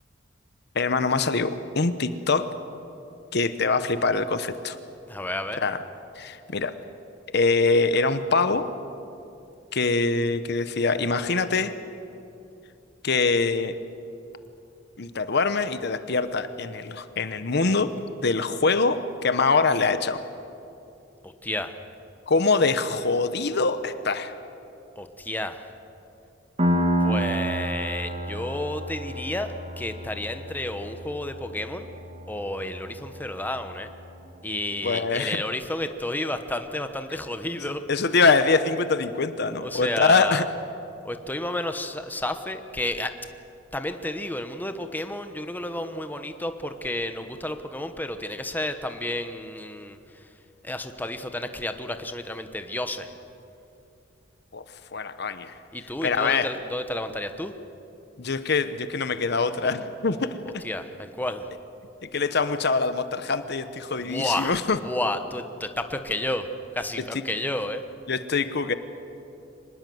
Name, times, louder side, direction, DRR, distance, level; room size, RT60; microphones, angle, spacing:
voice 1, 0.7-2.5 3.3-4.8 5.6-5.8 6.2-6.7 7.3-8.7 9.7-11.7 13.0-13.7 15.0-20.2 22.3-24.3 34.8-35.4 37.9-40.4 54.5-54.6 54.9-55.5 56.0-56.5 58.2-60.4 62.1-64.8 68.1-68.7, left 4 dB, 60° left, 11 dB, 1.0 m, -24 dB
voice 2, 5.1-5.6 21.2-21.8 25.0-25.7 27.0-31.9 32.3-33.9 34.4-37.8 39.6-40.4 41.0-43.2 43.7-50.3 50.6-53.1 55.7-57.5 60.6-61.5 64.0-64.5 64.8-66.5 66.7-67.8, left 1 dB, 10° left, 8 dB, 1.1 m, -31 dB
Piano, 26.6-34.0, equal, 35° right, 2.9 m, -30 dB
25.0 x 20.0 x 7.8 m, 2.8 s
head